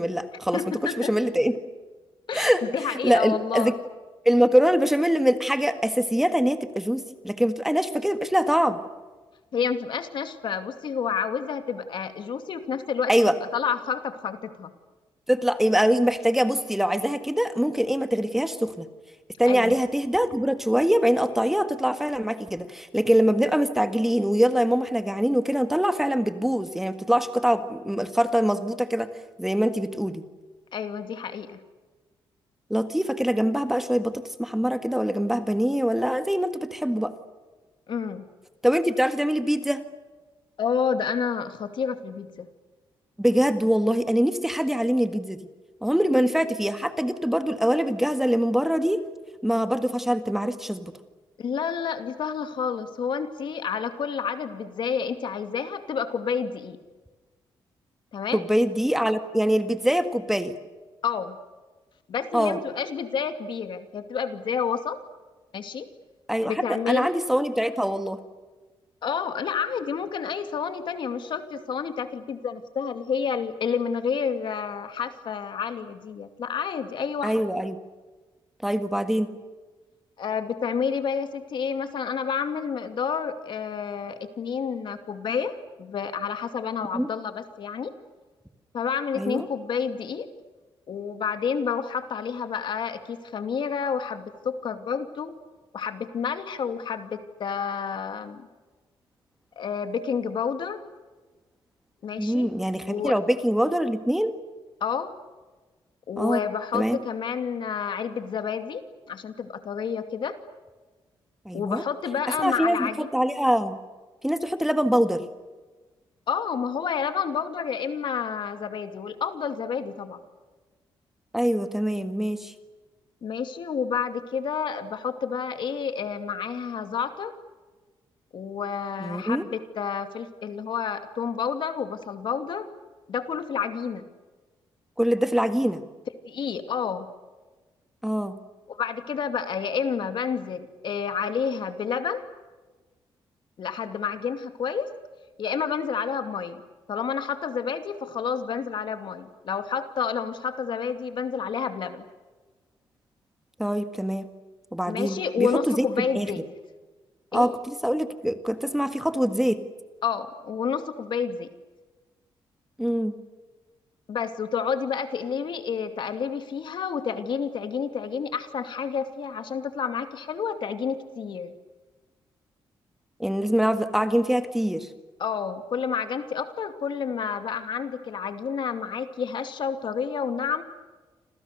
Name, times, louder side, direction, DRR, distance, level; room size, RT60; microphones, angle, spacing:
voice 1, 0.0-1.5 2.3-2.6 2.9-3.7 4.2-8.8 13.1-13.4 15.3-18.9 19.4-29.1 29.4-30.2 32.7-34.1 34.4-37.1 38.6-39.8 43.2-45.4 45.8-49.0 49.4-50.9 58.3-60.5 62.3-62.6 66.3-68.2 77.2-77.8 78.6-79.3 86.9-87.1 89.2-89.5 102.2-104.3 106.2-106.4 106.7-107.0 111.4-111.8 112.4-113.8 114.2-115.2 121.3-122.5 129.0-129.4 135.0-135.8 138.0-138.4 153.6-154.3 154.7-156.3 157.3-159.6 162.8-163.2 173.2-174.9, equal, 5° right, 8 dB, 1.7 m, -23 dB
voice 2, 0.5-1.1 2.3-3.8 9.5-14.7 19.5-19.8 30.7-31.6 37.9-38.3 40.6-42.5 51.4-56.8 58.1-58.4 61.0-61.4 62.1-65.0 65.5-65.9 66.4-67.1 69.0-77.3 80.2-85.5 85.8-87.9 88.7-90.3 90.9-95.3 95.7-98.5 99.6-100.8 102.0-102.5 102.9-103.1 104.8-105.1 106.1-108.8 109.1-110.3 111.5-113.1 116.3-120.2 123.2-127.3 128.3-132.7 133.1-134.1 136.3-137.1 138.7-142.2 143.6-144.9 145.4-146.6 146.9-152.0 154.9-156.4 157.3-157.5 160.0-161.5 164.1-171.5 175.2-180.6, left 6 dB, 60° left, 7 dB, 2.5 m, -29 dB
29.0 x 27.0 x 6.8 m, 1.3 s
cardioid pair, 110°, 9 cm